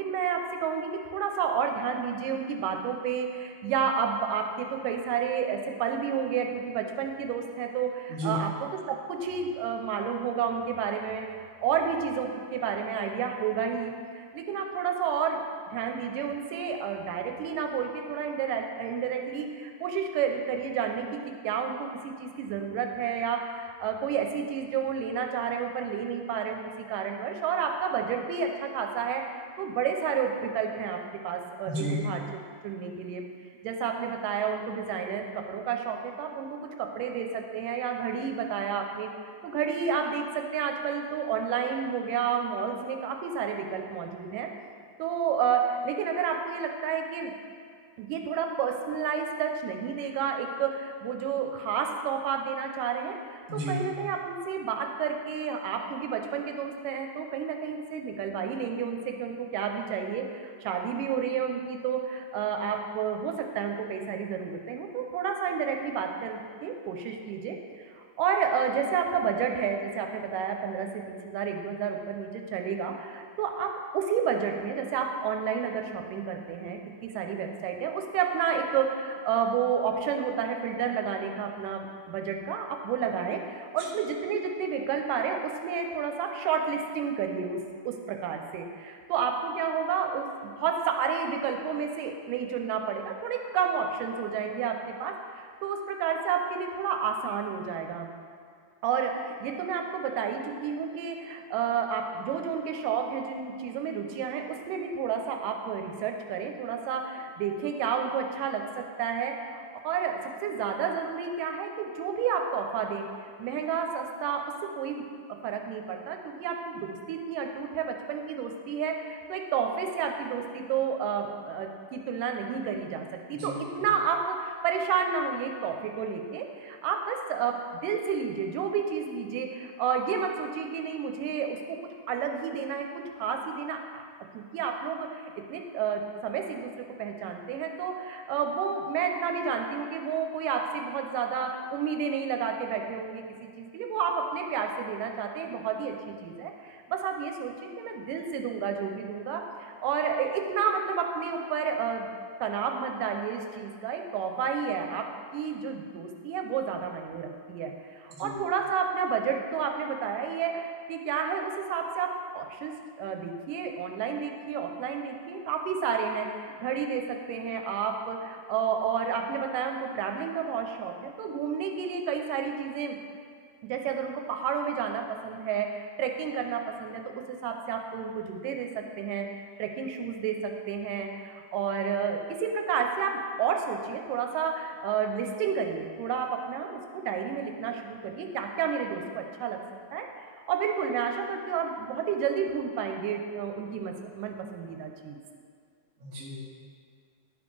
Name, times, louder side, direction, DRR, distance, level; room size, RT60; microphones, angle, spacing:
voice 1, 0.0-15.4 15.7-32.2 32.6-33.3 33.6-39.1 39.4-44.5 45.0-47.3 48.0-67.6 68.0-98.1 98.8-113.0 113.4-115.0 115.4-131.8 132.1-134.0 134.3-152.1 152.4-173.0 173.6-189.6 189.9-190.1 190.5-195.2, right 7 dB, 85° right, 4 dB, 2.2 m, -31 dB
voice 2, 31.6-32.0 53.5-53.8 123.4-123.8 158.2-158.4 196.0-196.4, equal, 60° right, -5 dB, 0.8 m, -33 dB
10.5 x 5.2 x 3.2 m, 2.2 s
omnidirectional pair, 3.8 m